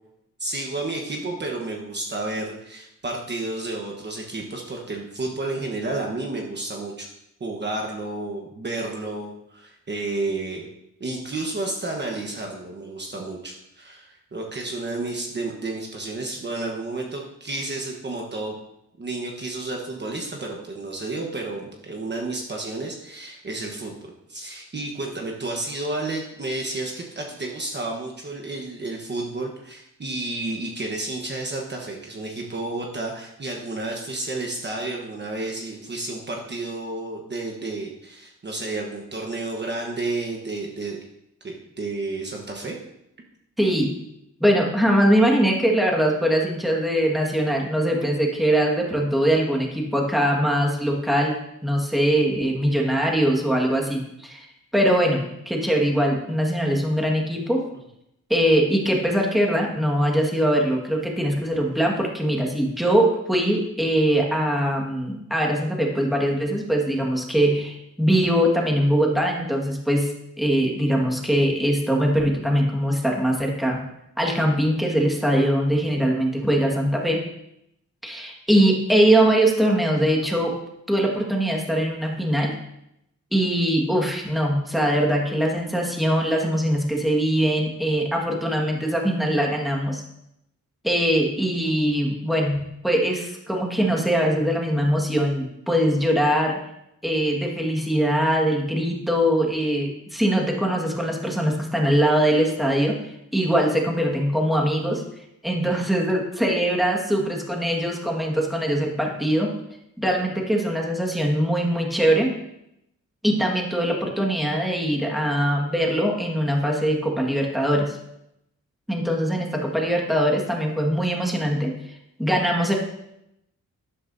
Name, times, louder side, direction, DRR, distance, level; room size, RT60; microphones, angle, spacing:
voice 1, 0.4-7.1 7.4-10.7 11.0-18.6 19.0-41.0 41.4-42.8, right 2 dB, 35° right, 0 dB, 1.2 m, -31 dB
voice 2, 43.6-43.9 44.4-54.5 54.7-57.6 58.3-73.9 74.2-77.2 78.0-80.5 80.9-82.6 83.3-90.0 90.8-96.6 97.0-103.0 103.3-105.0 105.4-109.5 110.0-112.3 113.2-118.0 118.9-121.8 122.2-122.7, equal, ahead, -1 dB, 1.7 m, -22 dB
13.0 x 11.5 x 2.7 m, 0.82 s
wide cardioid pair, 180°, 31 cm